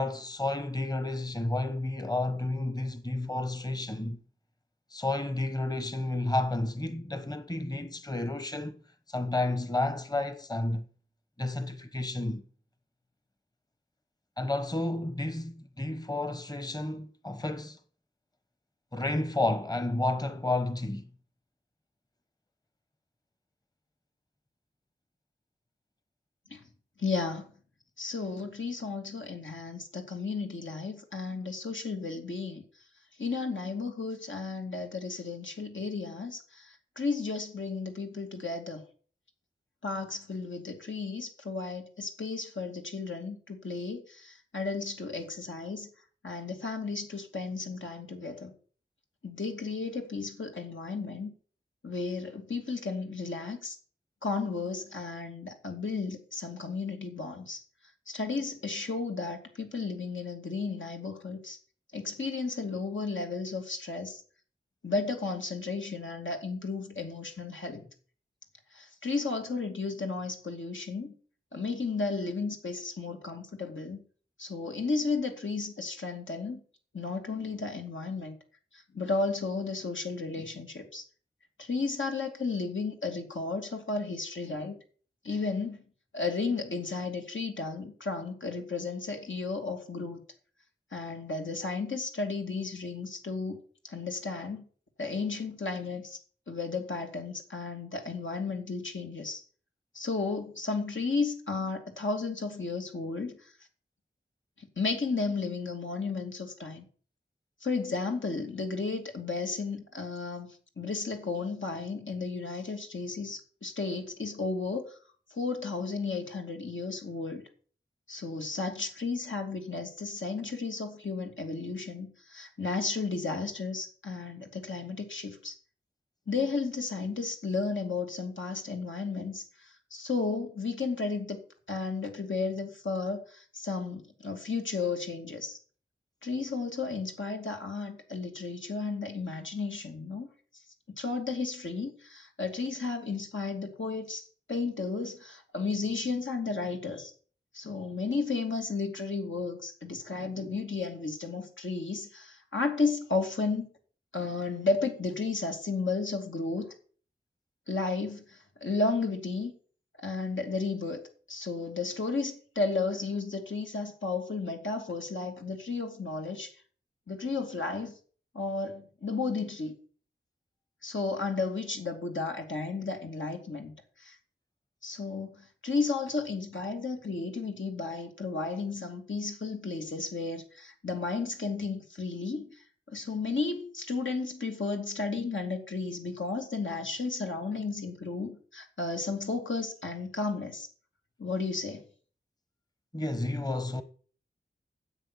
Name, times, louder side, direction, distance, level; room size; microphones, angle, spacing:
voice 1, 0.0-4.2 4.9-8.8 9.1-10.9 11.4-12.4 14.4-17.8 18.9-21.1 192.9-193.8, left 2 dB, 20° left, 1.1 m, -31 dB
voice 2, 27.0-27.5 28.0-32.6 33.2-38.8 39.8-45.9 46.2-48.5 49.2-51.3 51.8-53.8 54.2-57.6 58.1-61.6 61.9-64.2 64.8-67.8 68.7-71.1 71.5-74.0 74.4-76.6 76.9-78.3 78.9-81.0 81.6-84.8 85.2-85.8 86.1-90.2 90.9-93.6 93.8-94.7 95.0-96.2 96.5-99.4 99.9-103.4 104.6-106.9 107.6-110.5 110.8-114.9 115.3-117.4 118.1-125.6 126.3-131.4 131.7-135.6 136.2-140.3 141.0-147.1 147.5-153.7 154.1-156.7 157.7-159.5 160.0-161.0 161.3-166.5 167.1-167.9 168.3-169.8 170.8-173.7 174.0-174.1 174.8-182.5 182.9-190.7 191.2-191.8, left 4 dB, 80° left, 2.7 m, -33 dB
9.9 x 8.0 x 8.4 m
wide cardioid pair, 65°, 20 cm